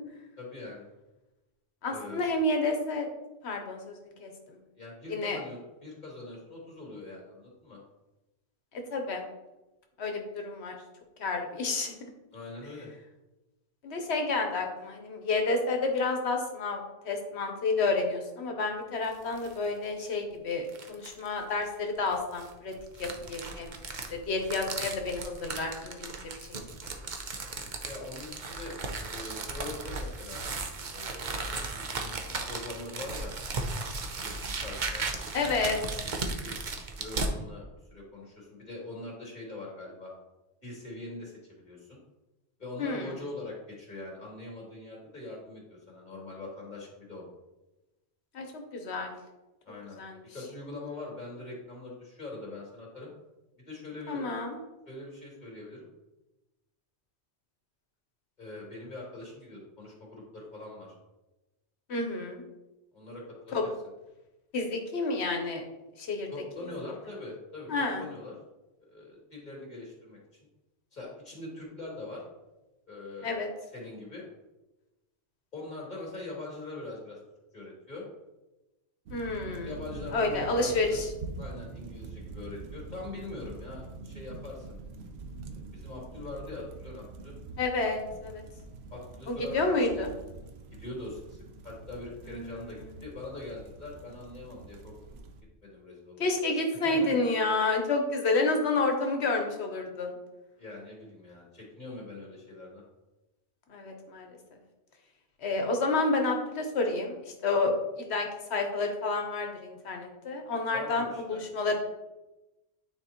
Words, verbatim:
Tabii yani. Aslında Ee, hem Y D S, pardon sözünü kestim. Yani bir Yine kazanıyor, bir kazanıyorsun otuz oluyor yani anladın mı? e tabii öyle bir durum var. Çok kârlı bir iş. Aynen öyle. Bir de şey geldi aklıma. Hani Y D S'de biraz daha sınav, test mantığıyla öğreniyorsun ama ben bir taraftan da böyle şey gibi konuşma dersleri de alsam, pratik yapayım hem işte diyet yazmaya da beni hazırlar İngilizce bir şey. Ya onun için de e, şey olabilir mesela. Eğitim programları var ya. Belli bir saatte Evet. böyle onunla bir süre konuşuyorsun. Bir de onlarda şey de var galiba. Dil seviyeni de seçebiliyorsun. Ve onlar hoca Hmm. olarak geçiyor yani. Anlayamadığın yerde de yardım ediyor sana. Normal vatandaş gibi de oluyor. Ya çok güzel. Çok Aynen. Birkaç güzelmiş. uygulama var. Bende reklamları düşüyor arada. Ben sana atarım. Bir de şöyle bir Tamam. şöyle bir şey söyleyebilirim. Ee, benim bir arkadaşım gidiyordu. Konuşma grupları falan var. Hı hı. Onlara Top katılabilirsin. fiziki mi yani şehirdeki Toplanıyorlar insanlar? tabii. Tabii Ha. toplanıyorlar. Ee, dillerini geliştirmek için. Mesela içinde Türkler de var. ee, Evet. senin gibi. Onlar da mesela yabancılara biraz biraz Türkçe öğretiyor. Hmm. Yabancılar da Öyle Türkçe alışveriş. aynen İngilizce gibi öğretiyor. Tam bilmiyorum ya. Şey yaparsın. Bizim Abdül vardı ya hatırlıyorsun Abdül'ü. Evet, evet. Abdül'e O gidiyor sorarsan muydu? gidiyordu o sık sık. Hatta bir kere Can da gitti. Bana da geldiler. Ben anlayamam diye korktum. Gitmedim rezil olurum Keşke diye. gitseydin ya. Çok güzel. En azından ortamı görmüş olurdun. Ya ne bileyim ya. Çekiniyorum ya ben öyle şeylerden. Evet, maalesef. Ee, o zaman ben Abdül'e sorayım. İşte o illaki sayfaları falan vardır internette. Vardır Onlardan o işte. buluşmaları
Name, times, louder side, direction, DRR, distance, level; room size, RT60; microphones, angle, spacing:
voice 1, 0.4-0.9 1.9-2.2 4.8-7.8 12.3-12.9 27.8-28.8 29.1-30.4 30.9-33.3 34.0-35.1 36.4-37.6 37.9-40.1 40.6-42.0 42.6-47.3 49.6-50.0 50.3-53.1 53.7-54.2 54.9-55.9 58.4-60.9 62.9-63.7 66.3-68.3 68.9-70.2 70.9-72.2 72.9-73.3 73.7-74.2 75.5-77.2 77.5-78.1 79.6-81.0 81.4-84.8 85.5-87.3 88.9-89.9 90.7-95.2 95.6-96.3 96.8-97.1 100.6-102.8 110.7-111.4, left 2 dB, 45° left, -4 dB, 2.5 m, -43 dB
voice 2, 1.8-3.1 3.4-4.6 5.1-5.4 8.7-9.2 10.0-10.8 11.2-12.1 13.8-22.7 23.0-26.1 35.3-35.8 42.8-43.1 48.3-49.1 50.0-50.2 54.1-54.6 61.9-62.4 63.5-63.6 64.5-65.6 66.0-66.3 67.7-68.0 73.2-73.5 79.1-79.7 80.1-81.1 87.6-88.4 89.3-90.1 92.2-92.9 96.2-100.2 103.7-104.3 105.4-111.8, left 3 dB, 80° left, 3 dB, 1.2 m, -30 dB
sound 1, 19.0-19.6 20.0-20.1 20.7-21.3 22.1-37.3, right 3 dB, 50° right, 0.8 m, -36 dB
sound 2, 79.1-95.4, right 3 dB, 75° right, 0.9 m, -45 dB
9.4 x 4.4 x 2.9 m, 1.0 s
omnidirectional pair, 1.1 m